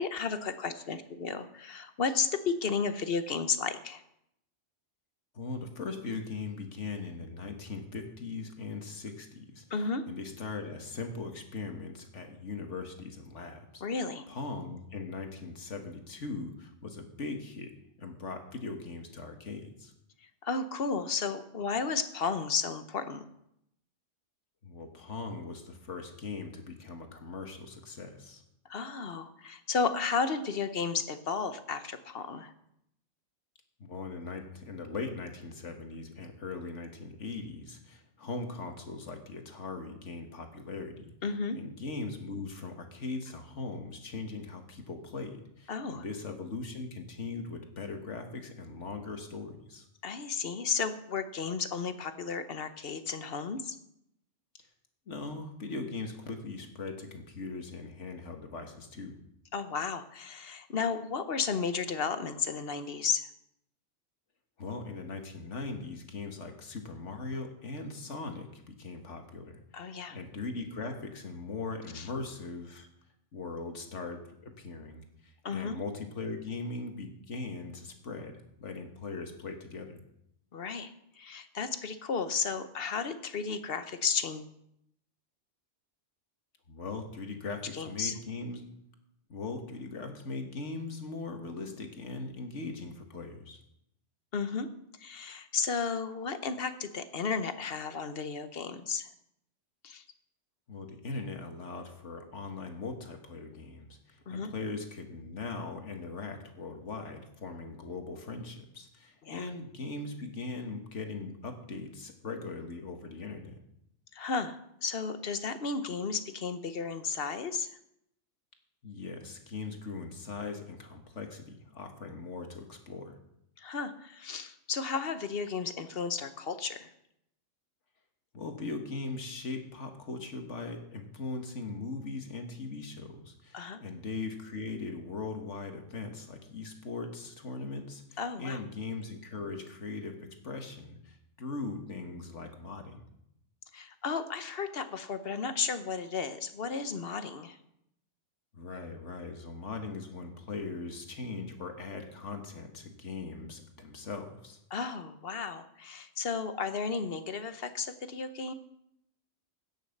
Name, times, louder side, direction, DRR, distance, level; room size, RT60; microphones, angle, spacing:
voice 1, 0.0-4.0 9.7-10.0 13.8-14.3 20.4-23.2 28.7-32.5 41.2-41.6 45.7-46.0 50.0-53.8 59.5-63.3 69.7-70.2 71.9-72.1 75.4-75.8 80.5-80.9 81.2-84.5 87.7-88.1 94.3-94.7 95.0-99.1 99.8-100.0 104.3-104.5 109.3-109.5 114.1-117.7 123.6-126.9 133.5-133.8 138.2-138.6 143.7-147.6 154.7-158.5, left 5 dB, 55° left, 10 dB, 1.1 m, -33 dB
voice 2, 5.3-9.6 10.1-13.8 14.3-17.7 18.0-19.9 24.6-28.4 33.8-41.1 41.5-49.9 55.1-59.2 64.6-72.9 73.3-80.0 86.7-88.6 89.3-93.6 100.7-113.6 118.8-123.2 128.3-143.1 148.5-154.6, left 3 dB, 75° left, 5 dB, 2.0 m, -40 dB
16.5 x 6.5 x 6.6 m, 0.78 s
omnidirectional pair, 1.2 m